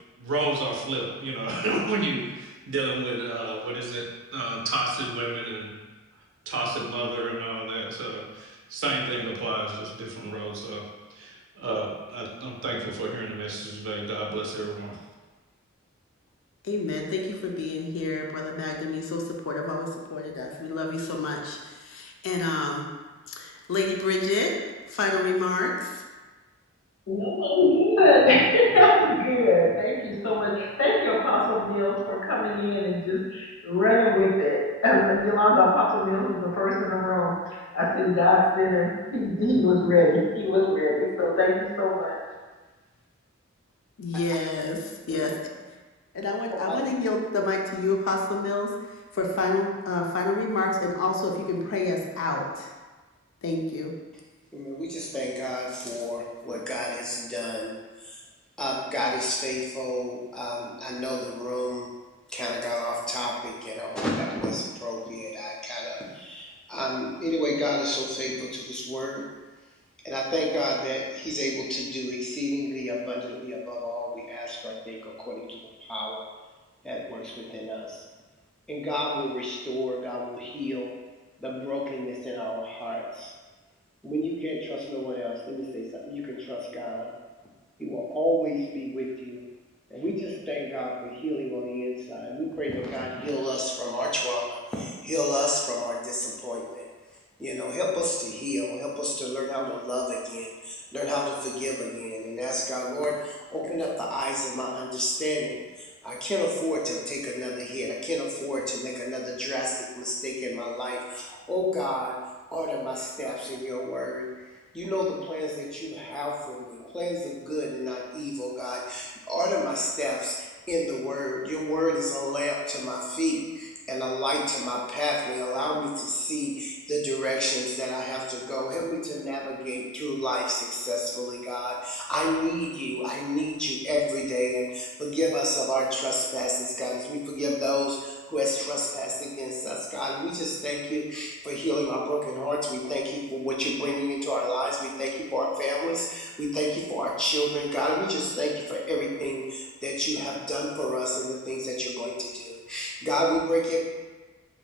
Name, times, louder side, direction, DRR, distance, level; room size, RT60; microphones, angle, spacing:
voice 1, 0.2-5.7 6.5-10.8 11.1-15.0, right 2 dB, 65° right, 0 dB, 0.5 m, -31 dB
voice 2, 16.6-22.9 23.4-24.5 24.9-26.0 44.0-45.3 46.1-48.7 49.1-52.7 53.4-53.9, left 3 dB, 70° left, 1 dB, 0.4 m, -28 dB
voice 3, 27.1-37.3 37.7-42.2, left 2 dB, 85° left, -4 dB, 0.8 m, -22 dB
voice 4, 46.5-46.8 54.5-57.7 58.0-58.2 58.6-61.9 62.3-69.2 70.0-75.6 75.9-76.2 76.8-78.0 78.7-80.9 81.4-83.3 84.0-87.1 87.8-89.4 89.9-96.9 97.4-112.2 112.5-114.3 114.7-153.8, left 1 dB, 5° left, -4 dB, 0.4 m, -30 dB
2.4 x 2.1 x 3.3 m, 1.3 s
head